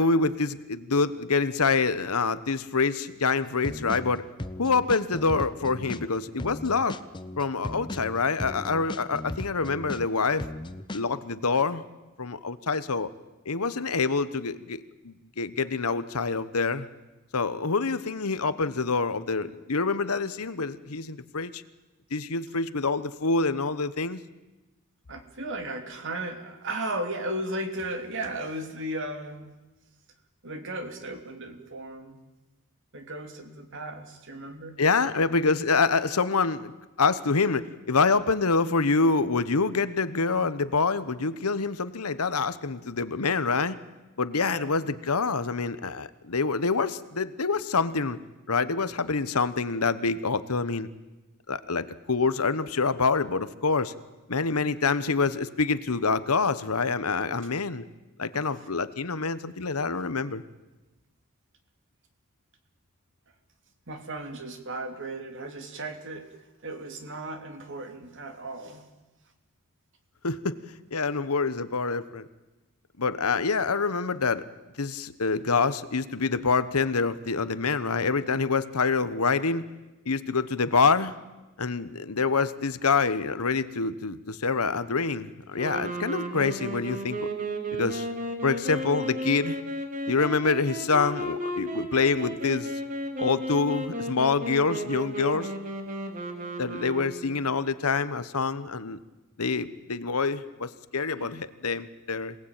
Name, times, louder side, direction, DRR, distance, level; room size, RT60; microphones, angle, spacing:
voice 1, 0.0-4.2 4.6-7.0 7.4-10.5 10.9-11.8 12.2-13.1 13.4-16.9 17.3-21.6 22.1-24.2 34.8-36.7 37.0-43.8 44.2-48.2 48.5-50.9 51.5-53.9 54.3-57.8 58.2-60.4 70.2-72.2 73.0-74.4 74.8-79.7 80.1-81.1 81.6-87.3 87.7-88.1 88.4-89.6 90.1-92.7 93.2-95.5 96.6-99.0 99.4-102.4, left 4 dB, 85° left, 13 dB, 1.2 m, -26 dB
sound 1, 3.6-6.1 6.4-10.1 10.4-11.0, left 1 dB, 20° left, 0.9 m, -37 dB
voice 2, 25.1-29.6 30.4-32.2 32.9-34.8 44.4-44.7 58.3-58.5 63.9-66.4 66.6-68.9 101.2-101.4, right 1 dB, 60° right, 6 dB, 2.8 m, -35 dB
sound 2, 85.5-97.4, equal, 35° right, 2.7 m, -34 dB
26.5 x 18.5 x 9.0 m, 1.1 s
head